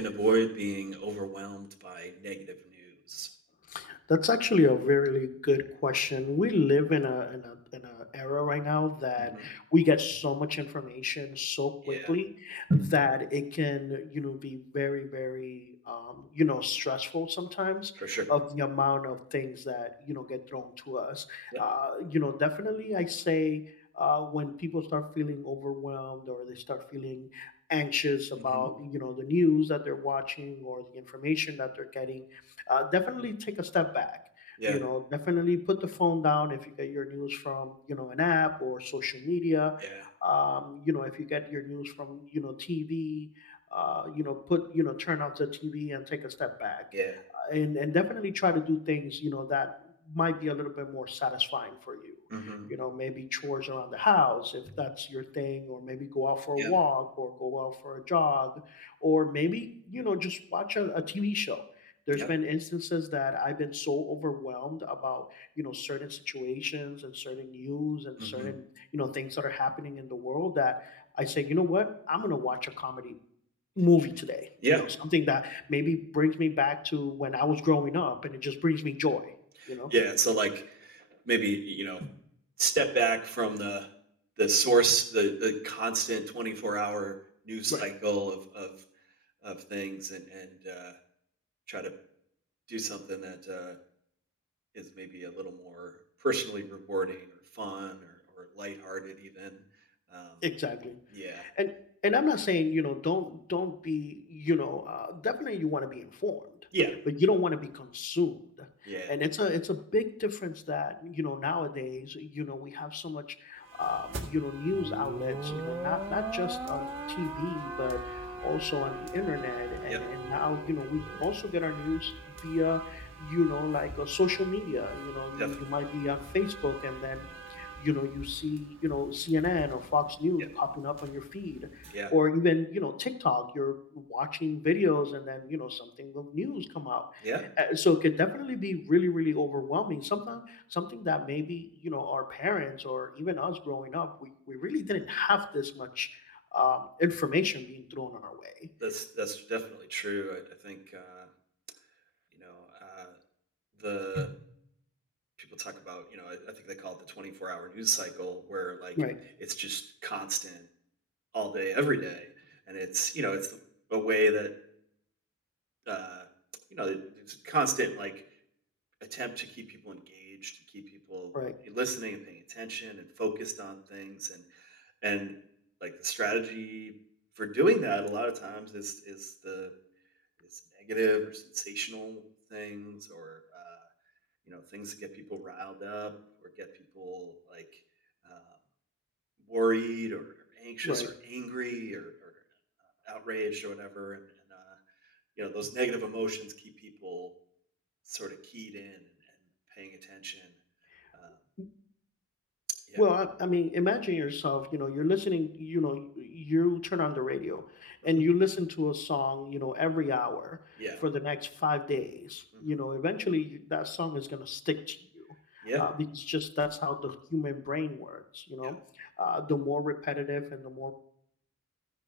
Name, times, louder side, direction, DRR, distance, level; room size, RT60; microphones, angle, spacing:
voice 1, 0.0-3.3 9.3-9.4 11.9-12.1 12.7-12.8 18.0-18.3 21.5-21.6 28.5-28.7 34.6-34.8 39.8-40.0 46.9-47.1 52.3-52.7 56.6-56.7 62.1-62.3 68.2-68.5 74.6-74.8 79.7-82.1 82.6-83.9 84.4-87.2 87.4-88.7 89.4-91.0 91.7-91.9 92.7-93.8 94.7-95.9 96.2-97.3 97.5-99.5 100.1-100.4 101.1-101.4 106.7-106.9 108.9-109.1 115.5-115.6 119.9-120.0 125.4-125.6 131.9-132.1 137.2-137.4 148.8-151.3 152.4-153.1 153.8-154.3 155.6-158.9 159.6-160.7 161.3-162.3 162.7-163.6 163.9-164.5 165.9-166.3 166.7-168.1 169.1-170.8 171.1-171.3 171.7-175.3 175.8-176.9 177.4-179.7 180.8-182.2 182.5-183.8 184.5-186.1 186.6-186.7 186.9-187.6 188.3-188.4 189.5-191.0 191.3-192.3 193.1-194.2 194.5-194.7 195.4-196.5 197.0-197.3 198.1-199.0 199.8-200.5 201.2-201.3 202.9-203.0 210.8-211.0 212.5-212.6 215.6-215.8 218.6-218.7, right 2 dB, 50° right, 3 dB, 1.2 m, -32 dB
voice 2, 3.7-23.6 23.9-32.4 32.7-35.0 35.3-46.8 47.3-49.7 50.1-61.6 62.1-73.1 73.8-74.9 75.1-79.3 79.7-79.9 87.7-87.9 100.4-101.0 101.3-101.7 102.0-106.4 107.2-122.1 122.4-137.3 137.6-148.7 159.0-159.1 171.3-171.5 190.8-191.1 201.6-201.7 203.0-215.2 215.6-220.9, left 4 dB, 40° left, 8 dB, 0.6 m, -30 dB
sound 1, 113.6-132.0, right 4 dB, 70° right, 1.6 m, -46 dB
sound 2, 114.7-121.2, right 2 dB, 20° right, 0.4 m, -39 dB
14.5 x 10.0 x 2.3 m, 0.67 s
head